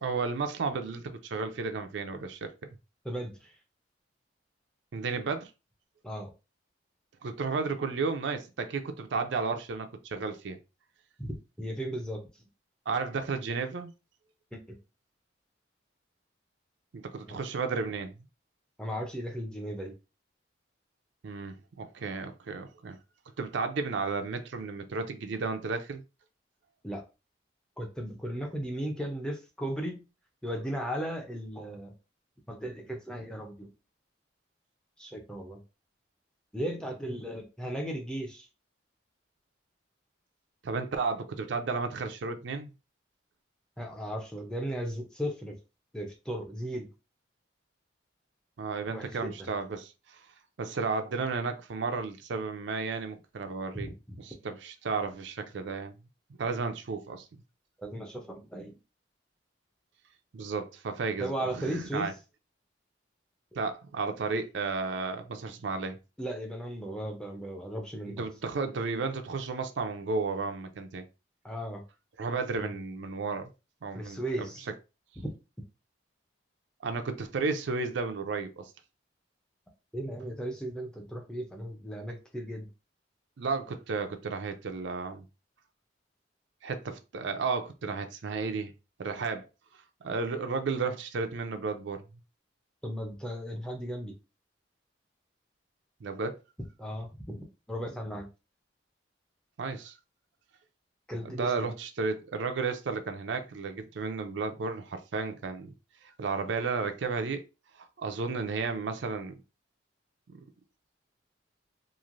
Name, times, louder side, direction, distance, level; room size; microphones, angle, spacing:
voice 1, 0.0-2.5 4.9-5.5 7.2-10.6 12.9-13.9 16.9-18.1 21.2-23.0 23.4-26.0 40.6-42.7 48.6-50.2 50.6-53.9 54.2-55.9 56.4-57.2 60.3-62.1 63.6-66.0 68.1-71.0 72.2-73.5 73.8-74.5 76.8-78.7 83.4-85.2 86.6-88.7 89.0-89.5 90.0-92.0 96.0-96.4 99.6-99.9 101.2-105.7 106.2-107.4 107.8-109.3, right 4 dB, 70° right, 0.4 m, -33 dB
voice 2, 3.0-3.5 6.0-6.3 11.2-12.2 14.5-14.8 17.3-17.4 18.8-19.9 26.8-27.0 27.8-30.0 30.4-31.9 32.5-33.7 35.0-35.6 36.5-38.5 43.8-45.6 45.9-46.9 48.9-49.5 53.7-53.8 57.8-58.8 61.2-62.1 66.2-68.2 71.4-71.8 72.5-72.7 73.9-74.7 75.2-75.3 79.9-82.7 92.8-94.1 96.8-98.3 101.1-101.7, equal, 5° left, 0.5 m, -36 dB
3.1 x 2.5 x 2.5 m
head